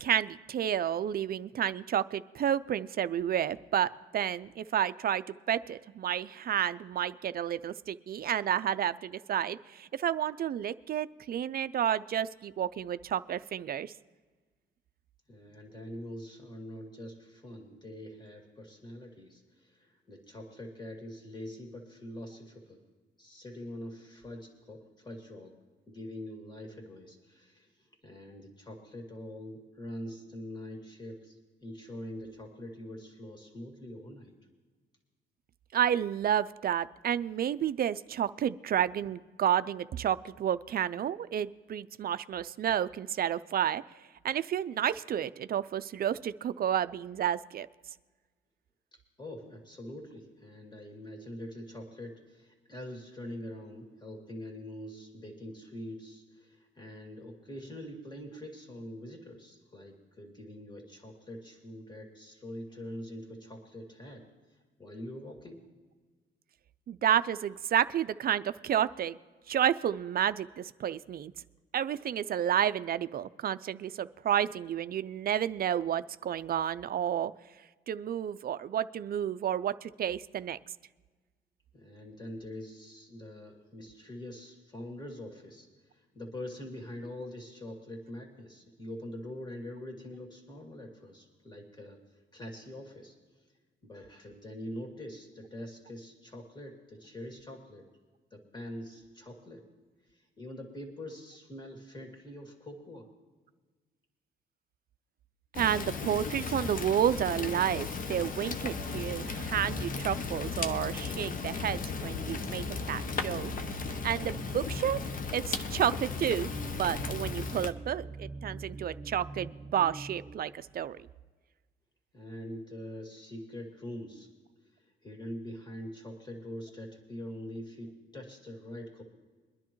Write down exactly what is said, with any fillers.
candy tail, leaving tiny chocolate paw prints everywhere. But then, if I try to pet it, my hand might get a little sticky, and I had have to decide if I want to lick it, clean it, or just keep walking with chocolate fingers. And the animals are not just fun, they have personalities. The chocolate cat is lazy but philosophical, sitting on a fudge, co- fudge rock, giving you life advice. And the chocolate owl runs the night shifts, ensuring the chocolate rivers flow smoothly overnight. I love that. And maybe there's chocolate dragon guarding a chocolate volcano. It breathes marshmallow smoke instead of fire. And if you're nice to it, it offers roasted cocoa beans as gifts. Oh, absolutely. And I imagine little chocolate elves running around, helping animals, baking sweets, and occasionally playing tricks on visitors, like uh, giving you a chocolate shoe that slowly turns into a chocolate hat while you're walking. That is exactly the kind of chaotic, joyful magic this place needs. Everything is alive and edible, constantly surprising you, and you never know what's going on, or to move, or what to move, or what to taste the next. And then there is the mysterious founder's office, the person behind all this chocolate madness. You open the door and everything looks normal at first, like a classy office. But then you notice the desk is chocolate, the chair is chocolate, the pen's chocolate. Even the papers smell faintly of cocoa. And the portraits on the walls are alive. They wink at you, hand you truffles, or shake their heads when you make a cat joke. And the bookshelf, it's chocolate too. But when you pull a book, it turns into a chocolate bar shaped like a story. And the secret rooms hidden behind chocolate doors that appear only if you touch the right cocoa.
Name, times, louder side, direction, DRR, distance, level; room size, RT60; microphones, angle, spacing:
voice 1, 0.0-13.9 35.7-43.8 44.2-47.7 66.9-69.2 69.5-71.3 71.7-77.3 77.9-80.6 105.6-115.0 115.3-121.0, right 10 dB, 50° right, 14 dB, 0.4 m, -31 dB
voice 2, 15.3-22.8 23.2-25.6 25.9-34.3 48.9-64.3 64.8-65.6 81.7-92.1 92.3-93.2 93.8-97.9 98.3-99.6 100.1-103.1 122.1-124.3 124.8-129.0, left 1 dB, 20° left, 2 dB, 2.4 m, -44 dB
Fire, 105.5-117.7, left 5 dB, 45° left, 0.8 m, -36 dB
sound 1, 108.6-120.4, right 4 dB, 20° right, 0.7 m, -44 dB
22.5 x 10.5 x 3.1 m, 1.4 s
cardioid pair, 90°, 20 cm